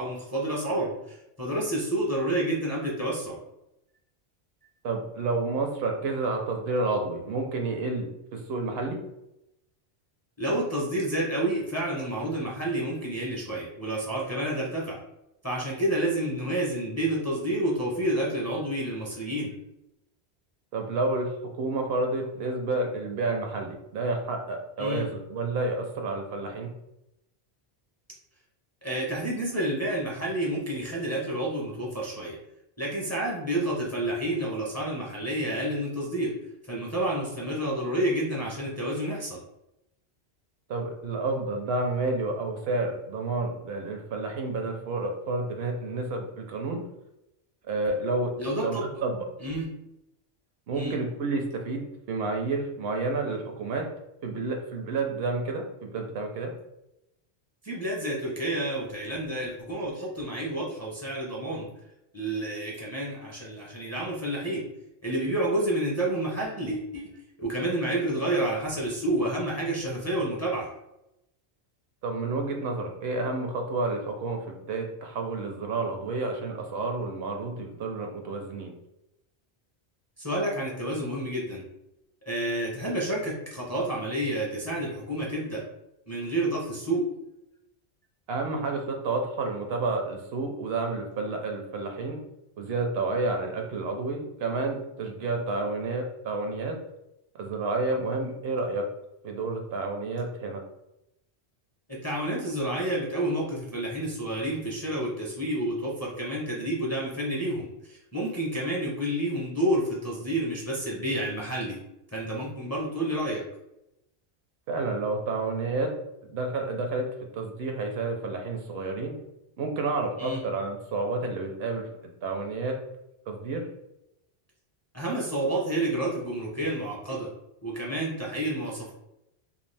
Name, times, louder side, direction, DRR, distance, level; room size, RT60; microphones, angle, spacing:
voice 1, 0.0-3.4 10.4-15.0 15.4-19.5 24.8-25.0 28.8-32.4 32.8-36.3 36.7-39.4 48.4-48.8 49.4-49.7 50.7-51.0 57.6-61.7 62.1-64.6 65.0-67.1 67.4-70.7 80.2-81.6 82.3-85.6 86.1-87.1 102.0-111.8 112.1-113.4 120.2-120.4 124.9-127.3 127.6-128.9, right 1 dB, 20° left, -4 dB, 0.5 m, -29 dB
voice 2, 4.8-9.0 20.7-21.3 21.6-26.7 40.7-46.8 47.7-49.3 50.7-53.9 54.2-56.5 72.0-78.7 88.3-92.2 92.6-96.8 97.3-98.9 99.2-100.6 114.7-115.9 116.2-117.1 117.3-119.1 119.6-121.9 122.2-122.8 123.3-123.6, right 3 dB, 70° right, 3 dB, 0.8 m, -30 dB
2.6 x 2.3 x 3.2 m, 0.86 s
omnidirectional pair, 1.1 m